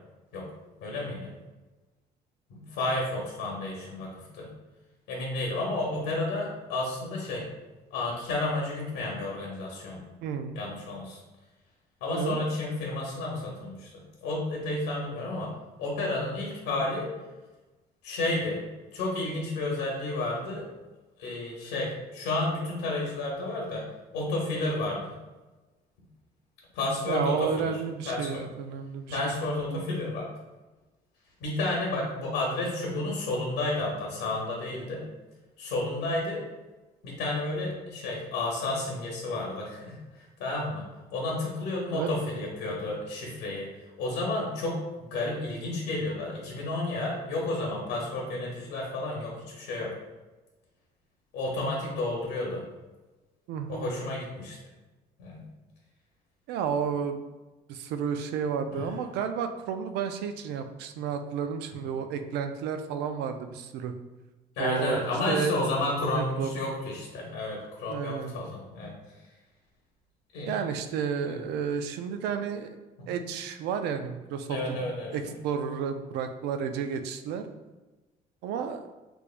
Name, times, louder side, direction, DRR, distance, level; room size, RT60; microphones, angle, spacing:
voice 1, 0.8-1.3 2.5-4.5 5.1-7.4 7.9-10.1 10.5-11.2 12.0-15.5 15.8-17.1 18.0-18.6 18.9-20.6 21.2-23.8 24.1-25.1 26.7-27.7 28.0-28.4 29.1-30.3 31.4-35.1 35.6-36.4 37.0-40.8 41.1-43.7 44.0-49.9 51.3-52.6 53.7-54.6 55.2-55.4 58.7-58.9 64.6-68.9 70.3-70.6 71.2-71.4 73.0-73.1 74.5-75.1, left 2 dB, 85° left, -2 dB, 1.0 m, -31 dB
voice 2, 10.2-10.6 12.1-12.4 27.1-29.3 29.7-29.8 41.9-42.1 53.5-53.9 56.5-57.2 57.7-63.9 64.6-65.6 66.2-66.5 67.9-68.3 70.5-72.7 73.1-74.8 75.1-77.4 78.4-78.8, right 7 dB, 80° right, 8 dB, 0.4 m, -32 dB
3.4 x 3.3 x 2.5 m, 1.2 s
cardioid pair, 110°, 17 cm